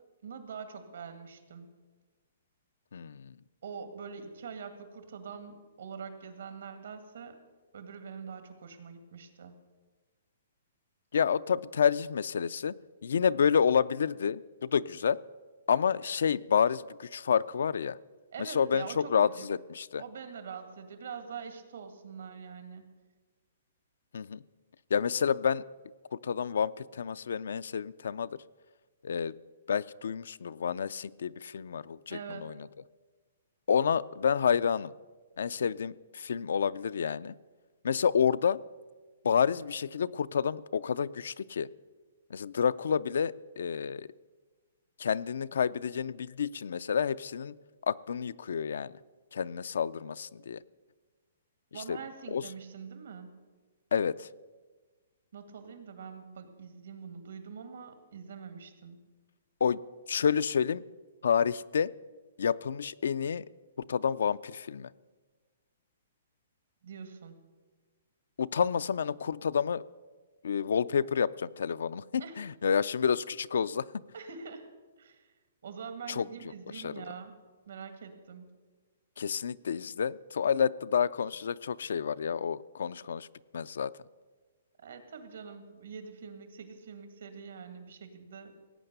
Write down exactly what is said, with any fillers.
daha çok beğenmiştim. Hmm. O böyle iki ayaklı kurt adam olarak gezenlerdense öbürü benim daha çok hoşuma gitmişti. Ya o tabii tercih meselesi. Yine böyle olabilirdi. Bu da güzel. Ama şey bariz bir güç farkı var ya. Mesela o Evet beni ya, o çok çok rahatsız kötü. etmişti. O beni de rahatsız ediyor. Biraz daha eşit olsunlar yani. Hı hı. Ya mesela ben Kurt Adam vampir teması benim en sevdiğim temadır. Ee, belki duymuşsundur. Van Helsing diye bir film var. Hugh Jackman'ın Evet. oynadığı. Ona ben hayranım. En sevdiğim film olabilir yani. Mesela orada bariz bir şekilde Kurt Adam o kadar güçlü ki. Mesela Drakula bile e, kendini kaybedeceğini bildiği için mesela hepsinin aklını yıkıyor yani. Kendine saldırmasın diye. Van İşte o Helsing demiştin değil mi? evet. Not alayım da ben bak izleyeyim bunu. Duydum ama izlememiştim. O şöyle söyleyeyim. Tarihte yapılmış en iyi Kurt Adam vampir filmi. Diyorsun. Utanmasam yani Kurt Adam'ı e, wallpaper yapacağım telefonuma. Ya yaşım biraz küçük olsa O zaman ben çok gideyim çok izleyeyim başarılı. ya. Merak ettim. Kesinlikle izle. Twilight'ta daha konuşacak çok şey var ya. O konuş konuş bitmez zaten. E, tabii canım, yedi filmlik sekiz filmlik seri yani bir şekilde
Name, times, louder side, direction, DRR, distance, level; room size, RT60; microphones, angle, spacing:
voice 1, 0.2-1.7 3.6-7.4 7.7-9.5 18.3-19.5 20.0-22.9 32.1-32.5 51.7-53.4 55.3-59.0 66.8-67.4 72.2-72.4 74.1-74.7 75.0-75.3 75.6-77.3 77.7-78.5 84.8-88.5, right 6 dB, 75° right, 8 dB, 1.9 m, -44 dB
voice 2, 2.9-3.3 11.1-12.7 13.0-15.2 15.7-18.0 18.4-20.0 24.1-24.4 24.9-25.6 26.1-28.4 29.0-29.3 29.7-32.5 33.7-34.9 35.4-37.3 37.8-38.6 39.2-41.7 42.3-44.1 45.0-47.6 47.9-49.0 49.3-50.6 51.9-52.0 52.3-52.4 53.9-54.3 59.6-59.8 60.1-60.8 61.2-61.9 62.4-63.4 63.9-64.9 68.4-69.8 70.4-73.9 76.1-76.2 76.7-76.9 79.2-83.3 83.5-83.9, left 7 dB, 80° left, 16 dB, 0.4 m, -29 dB
17.0 x 8.6 x 6.8 m, 1.4 s
hypercardioid pair, 160°, 0 cm